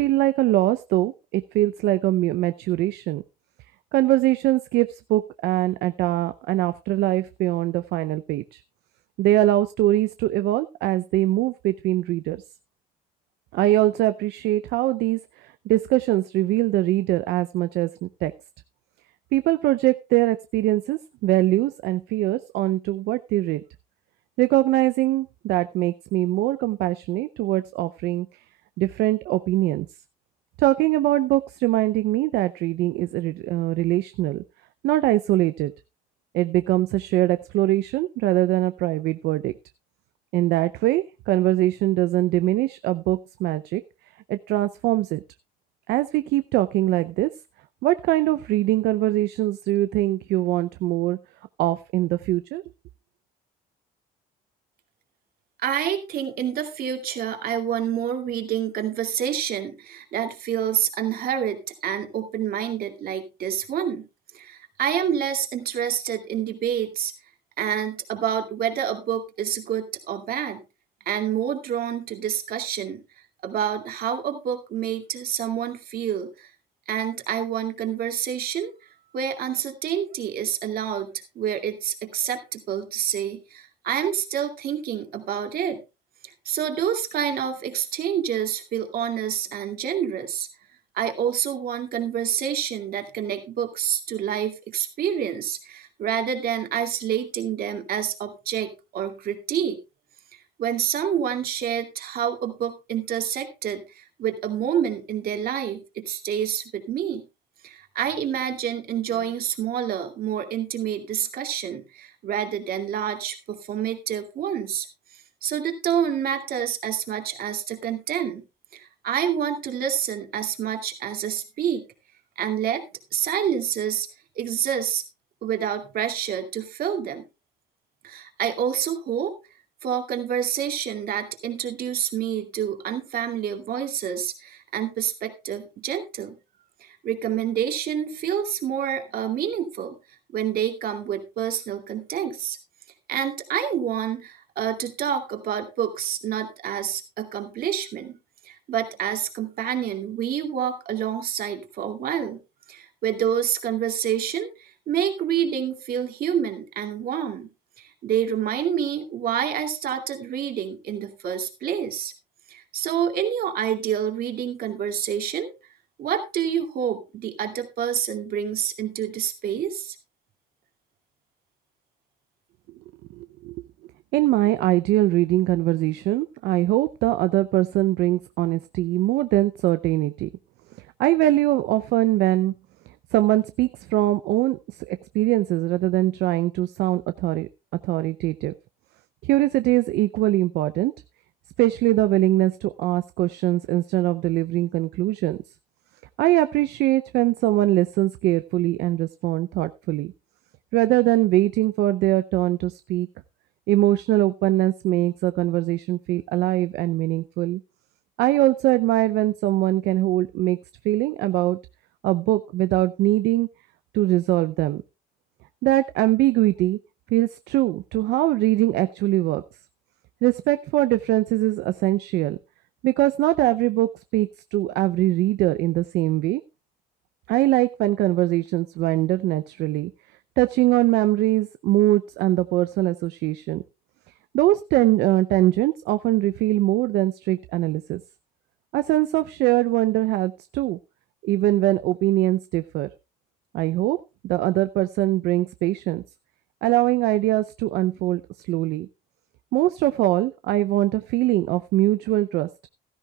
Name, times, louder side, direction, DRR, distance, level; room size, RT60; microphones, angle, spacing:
voice 1, 0.0-3.2 3.9-8.6 9.2-12.4 13.5-15.2 15.7-18.3 19.3-23.6 24.4-28.3 28.8-29.9 30.6-34.4 34.8-35.7 36.3-39.5 40.3-43.8 44.3-45.2 45.9-47.3 47.8-51.2 51.6-52.6 173.1-173.6 174.1-180.3 181.0-182.5 183.1-184.6 184.9-187.5 187.8-188.5 189.2-190.9 191.6-195.4 196.2-200.1 200.7-203.1 203.7-207.6 208.2-210.6 210.8-211.6 212.0-213.5 213.9-214.8 215.6-216.8 217.1-219.4 220.2-222.4 222.8-226.4 227.3-229.9 230.4-233.6 234.3-238.0 238.7-240.8 241.2-242.9 243.5-244.0 244.2-246.0 246.6-248.9 249.5-252.5, right 15 dB, 80° right, 12 dB, 0.5 m, -22 dB
voice 2, 55.6-64.1 64.3-67.1 67.6-70.6 71.1-73.0 73.4-76.5 76.9-78.7 79.1-85.8 86.5-90.5 90.9-99.8 100.6-107.2 107.6-114.9 115.4-118.4 118.7-121.8 122.4-122.8 123.1-124.1 124.4-125.0 125.4-127.2 128.0-129.4 129.8-136.4 136.8-140.0 140.3-142.6 143.1-148.2 148.5-152.4 152.7-157.5 157.8-162.1 162.5-165.5 166.0-170.0, right 9 dB, 60° right, 5 dB, 2.4 m, -27 dB
15.5 x 13.0 x 2.3 m, 0.27 s
cardioid pair, 110°, 17 cm